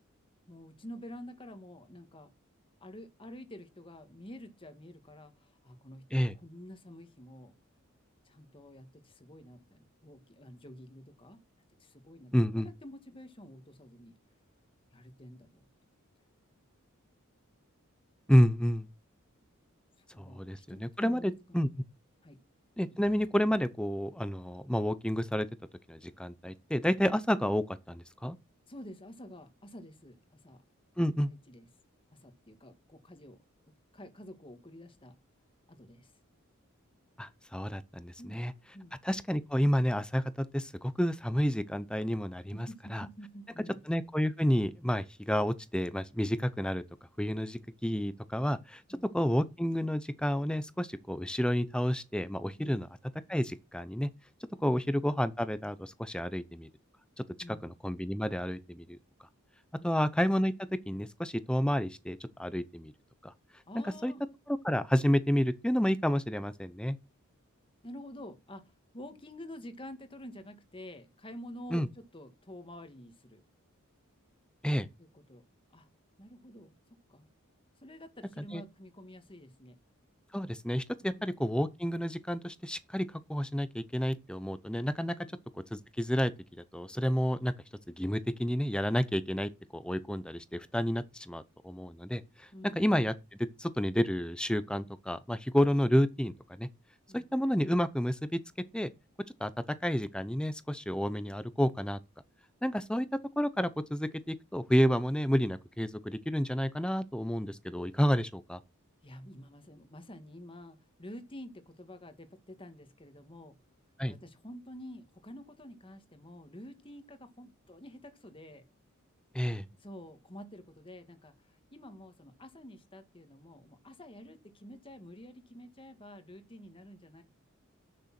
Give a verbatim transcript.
もううちのベランダからもなんか歩歩いてる人が見えるっちゃ見えるから、あ、この人ええ。こんな寒い日もちゃんとやっててすごいなって、ウォーキあのジョギングとかやっててすごいな、どうやっうんうん。てモチベーションを落とさずにやれてんだろうと思って。うんうん。そうですよね。これまでうんうん。はい。え、ちなみにこれまでこう、あの、ま、ウォーキングされてた時の時間帯って、だいたい朝が多かったんですか？そうです、朝が朝です。朝うんうん。第一です。朝っていうか、こう家事をか家族を送り出した後です。あ、そうだったんですうんね。うん。あ、確かにこう今ね、朝方ってすごく寒い時間帯にもなりますから、なんかちょっとね、こういう風に、ま、日が落ちて、ま、短くなるとか、冬の時期とかは、ちょっとこうウォーキングの時間をね、少しこう後ろに倒して、ま、お昼の暖かい時間にね、ちょっとこうお昼ご飯食べた後少し歩いてみるとか、ちょっとうん。近くのコンビニまで歩いてみるとか、あとは買い物行った時にね、少し遠回りしてちょっと歩いてみるとか、あなんかそういったとあ。ころから始めてみるっていうのもいいかもしれませんね。なるほど。あ、ウォーキングの時間って取るんじゃなくて、買い物うん。をちょっと遠回りにする。ええ。ということ。あ、なるほど。そっか。それだったら昼間なんかね組み込みやすいですね。そうですね。一つやっぱりこうウォーキングの時間としてしっかり確保しなきゃいけないって思うとね、なかなかちょっとこう続きづらい時だと、それもなんか一つ義務的にね、やらなきゃいけないってこう追い込んだりして負担になってしまうと思うので、なんかうん。今やってで外に出る習慣とか、ま、日頃のルーティンとかね、うん。そういったものにうまく結びつけて、こうちょっと暖かい時間にね、少し多めに歩こうかなとか、なんかそういったところからこう続けていくと、冬場もね、無理なく継続できるんじゃないかなと思うんですけど、いかがでしょうか？いや、今まさにまさに今、ルーティーンって言葉が出出たんですけれども、はい。私本当に他のことに関してもルーティーン化が本当に下手くそで、ええ。そう困ってることで、なんか今もその朝にしたっていうのも、もう朝やるって決めちゃえ無理やり決めちゃえばルーティンになるんじゃない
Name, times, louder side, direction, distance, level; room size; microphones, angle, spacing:
voice 1, 0.5-2.3 2.8-7.5 8.2-11.4 11.8-14.1 14.9-15.6 20.1-21.7 22.2-22.4 22.9-23.0 28.7-30.6 31.3-31.7 32.1-33.4 33.9-35.2 35.7-36.1 38.2-38.4 38.7-39.0 42.5-43.8 48.9-49.1 52.6-52.8 57.4-57.7 59.8-60.0 63.7-64.2 67.8-73.4 75.0-75.4 75.7-75.9 76.2-76.7 77.1-77.3 77.8-79.8 81.0-81.4 85.2-85.3 92.5-92.8 97.1-97.3 109.0-113.6 114.0-118.6 119.8-127.2, equal, 25° left, 1.7 m, -49 dB
voice 2, 12.3-12.7 18.3-18.9 20.2-21.7 22.8-25.5 25.9-28.4 31.0-31.3 37.2-38.5 39.0-43.1 43.9-46.8 47.2-48.8 49.1-52.9 53.3-54.1 54.6-56.7 57.2-57.3 57.6-59.0 59.8-62.9 63.2-63.3 63.7-64.1 64.5-67.0 71.7-71.9 74.6-74.9 78.5-78.6 80.3-85.2 85.7-87.5 88.0-93.1 93.4-96.7 97.1-98.4 98.7-98.9 99.4-99.5 99.8-102.0 102.6-103.1 103.4-108.6 114.0-114.1 119.3-119.7, equal, 5° left, 0.7 m, -30 dB
10.0 x 6.8 x 6.0 m
head